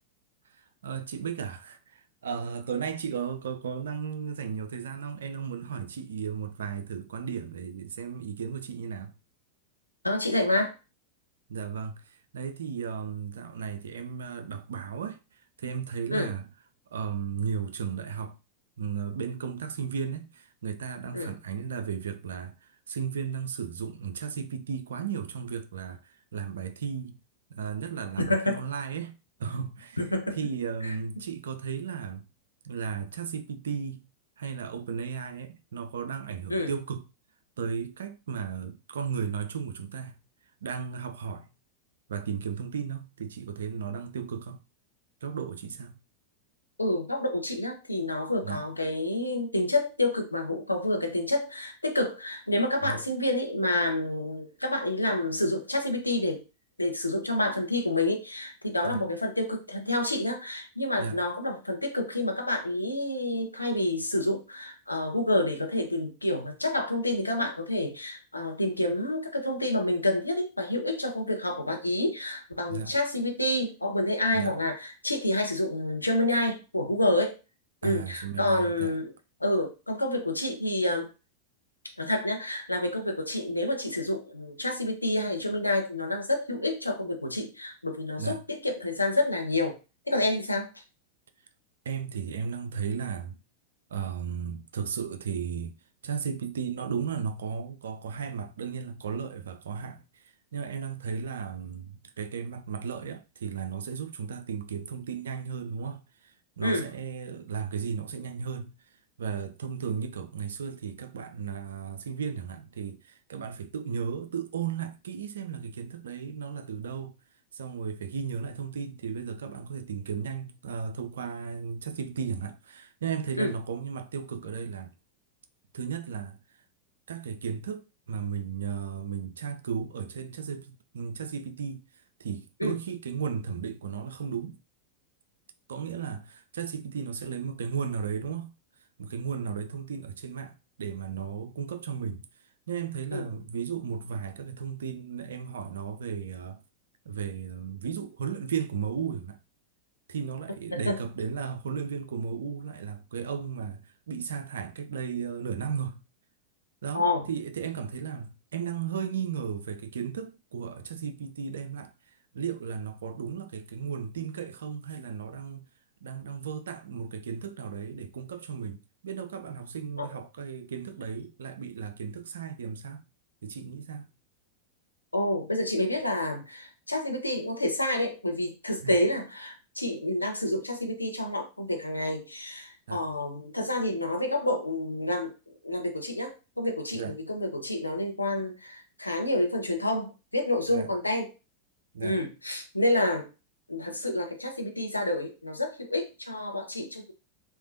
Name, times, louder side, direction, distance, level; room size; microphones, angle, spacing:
voice 1, 0.8-9.1 11.5-15.2 15.6-16.4 16.9-18.4 18.8-22.5 22.9-26.0 26.3-27.2 27.5-29.1 29.4-30.1 30.4-32.2 32.6-34.0 34.4-37.0 37.6-40.1 40.6-41.5 42.1-44.6 45.2-45.9 48.4-48.6 52.8-53.0 58.8-59.0 61.0-61.2 72.7-72.9 74.3-74.6 77.8-78.9 88.2-88.4 91.9-93.4 93.9-95.7 96.0-100.0 100.5-106.0 106.6-108.7 109.2-117.1 117.5-124.9 125.7-126.4 127.1-131.8 132.2-134.6 135.7-138.5 139.0-142.2 142.7-146.6 147.1-149.4 150.1-156.0 156.8-161.9 162.3-165.7 166.0-173.0 173.4-174.1 178.8-179.0 182.9-183.0 186.9-187.1 190.7-190.9 191.9-192.2, right 7 dB, 65° right, 0.3 m, -35 dB
voice 2, 10.0-10.7 16.1-16.3 21.1-21.3 28.2-28.6 30.0-30.4 30.8-30.9 36.5-36.7 46.8-56.4 56.8-77.4 77.8-79.1 79.4-81.1 82.0-89.8 90.1-90.8 106.6-106.9 123.4-123.5 132.6-132.7 143.1-143.3 150.7-151.0 156.9-157.3 170.0-170.2 175.1-191.3 192.0-193.3 193.7-197.1, left 1 dB, 85° left, 0.5 m, -28 dB
3.1 x 2.1 x 2.5 m
figure-of-eight pair, 90°, 0 cm